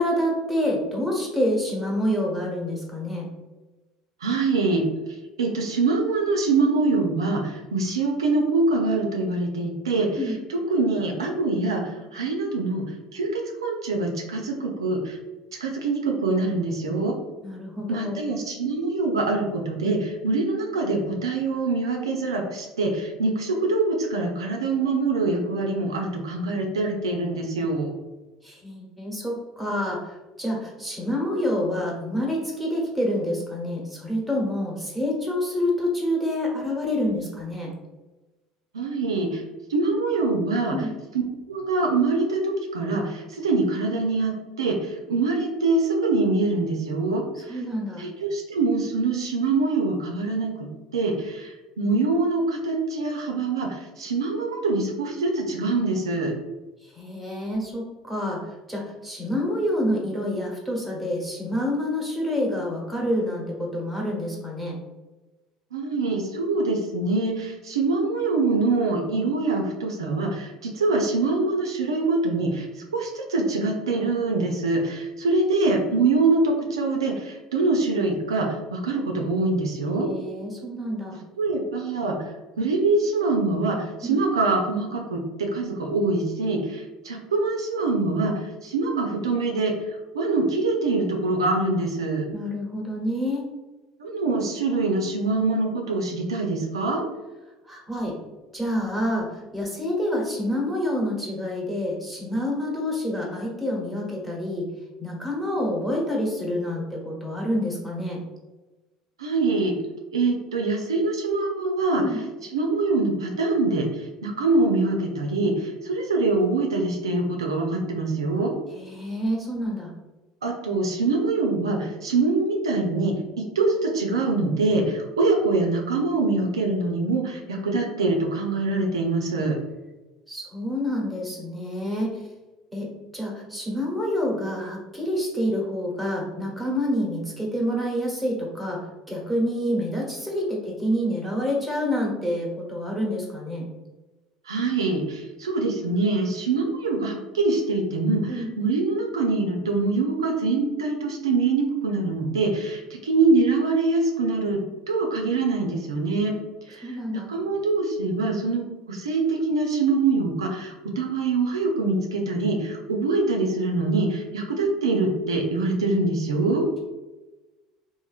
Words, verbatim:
体ってどうして縞模様があるんですかね？はい。えっと、シマウマの縞模様は虫除けの効果があると言われていて、うん。特にアブやハエなどの吸血昆虫が近づくく近づきにくくなるんですよ。なるほまた、ど。縞模様があることで、群れの中で個体を見分けづらくして、肉食動物から体を守る役割もあると考えられているんですよ。へえ、そっか。じゃあ、縞模様は生まれつきできてるんですかね？それとも成長する途中で現れるんですかね？はい。縞模様は、うん。シマウマが生まれた時からすでに体にあって、生まれてすぐに見えるんですよ。そうなんだ。成長してもその縞模様は変わらなくって、模様の形や幅はシマウマごとに少しずつ違うんです。へえ、そっか。じゃあ、縞模様の色や太さでシマウマの種類がわかるなんてこともあるんですかね？はい、そうですね。縞模様の色や太さは、実はシマウマの種類ごとに少しずつ違っているんです。それで、模様の特徴で、どの種類かわかることが多いんですよ。へえ、そうなんだ。例えば、グレビーシマウマはうん。島が細かくって数が多いし、チャップマンシマウマは島が太めで輪の切れているところがあるんです。なるほどね。どの種類のシマウマのことを知りたいですか？はい。じゃあ、野生では縞模様の違いで、シマウマ同士が相手を見分けたり、仲間を覚えたりするなんてことあるんですかね？はい。えーっと、野生のシマウマは、うん。縞模様のパターンで仲間を見分けたり、それぞれを覚えたりしていることが分かってますよ。へえ、そうなんだ。あと、縞模様は指紋みたいに一頭ずつ違うので、親子や仲間を見分けるのにも役立っていると考えられています。そうなんですね。え、じゃあ、縞模様がはっきりしている方が仲間に見つけてもらいやすいとか、逆に目立ちすぎて敵に狙われちゃうなんてことはあるんですかね？はい、そうですね。縞模様がはっきりしていても、うん。群れの中にいると模様が全体として見えにくくなるので、敵に狙われやすくなるとは限らないんですよね。そうなんだ。仲間同士では、その個性的な縞模様がお互いを早く見つけたり、覚えたりするのに役立っているって言われてるんですよ。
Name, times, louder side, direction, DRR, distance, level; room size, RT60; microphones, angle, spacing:
voice 1, 0.0-3.3 10.1-10.4 17.4-18.2 28.4-37.7 40.7-40.9 47.3-48.0 56.8-58.4 58.7-64.8 80.0-81.2 84.0-84.2 92.3-93.4 97.7-98.2 98.5-104.7 105.0-108.2 111.9-112.2 118.7-119.9 130.3-132.2 132.7-143.7 148.3-148.5 156.8-157.3, left 1 dB, ahead, -4 dB, 1.1 m, -27 dB
voice 2, 4.2-4.8 5.4-10.1 10.7-11.8 12.1-12.8 13.1-15.2 15.6-17.2 17.9-27.9 38.7-39.4 39.7-40.7 41.5-47.6 48.0-56.3 65.7-72.7 72.9-80.1 81.4-82.2 82.6-89.7 90.1-92.2 94.0-97.0 109.2-109.7 110.1-112.0 112.5-118.5 120.4-129.6 144.5-154.6 154.9-156.4 156.7-166.7, right 3 dB, 85° right, 1 dB, 0.4 m, -24 dB
2.9 x 2.5 x 2.4 m, 1.1 s
hypercardioid pair, 70°, 2 cm